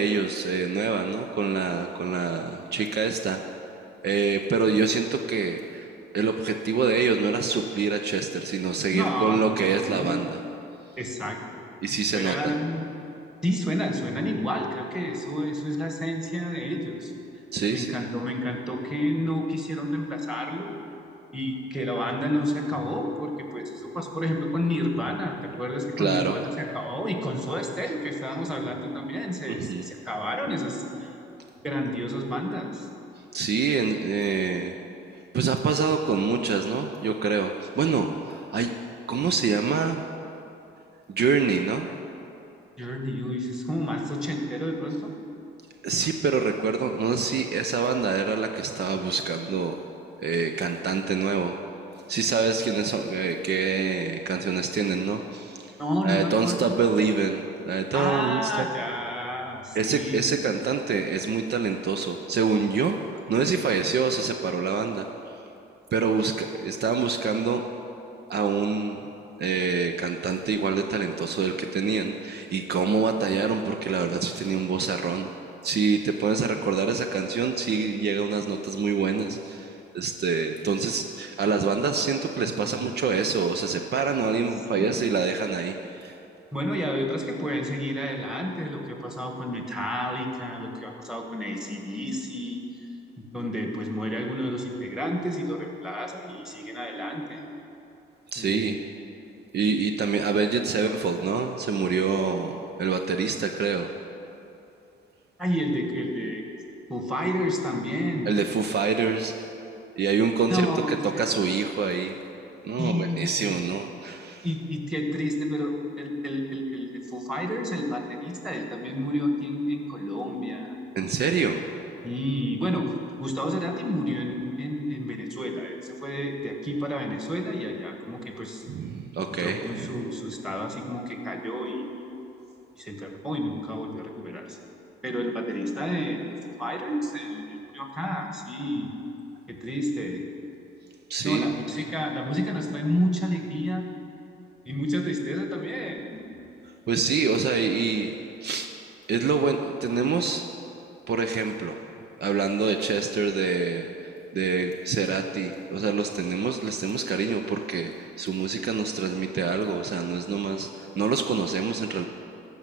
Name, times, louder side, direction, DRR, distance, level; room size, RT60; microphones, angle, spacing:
voice 1, 0.0-3.4 4.0-5.9 6.1-10.3 11.8-12.4 17.5-18.0 26.0-26.3 29.5-29.8 33.3-34.7 35.3-38.7 39.1-40.0 41.1-41.9 45.8-49.8 50.2-51.5 52.1-55.7 56.0-58.7 59.7-63.0 63.3-65.1 65.9-67.6 68.3-69.0 69.4-75.3 75.6-86.2 98.3-98.7 99.5-103.9 108.3-109.5 110.0-112.2 112.6-114.5 121.0-121.6 128.7-129.9 141.1-141.5 146.9-148.1 148.4-148.7 149.1-150.4 151.1-151.7 152.2-162.1, right 5 dB, 55° right, 6 dB, 0.7 m, -26 dB
voice 2, 8.9-10.1 11.0-11.4 12.1-12.8 13.4-17.1 17.7-20.8 21.3-31.1 31.6-32.9 42.8-45.1 55.8-56.9 57.9-60.3 82.6-82.8 84.8-84.9 86.5-92.6 93.2-97.5 98.4-98.8 100.8-100.9 105.4-106.5 106.9-108.3 110.5-111.2 112.8-113.6 114.4-120.7 122.0-122.9 123.2-128.6 129.4-131.9 132.8-134.6 135.0-138.9 139.5-140.2 141.2-143.9 144.6-146.8, equal, 5° right, 1 dB, 1.8 m, -30 dB
13.5 x 5.6 x 7.5 m, 2.8 s
cardioid pair, 90°, 20 cm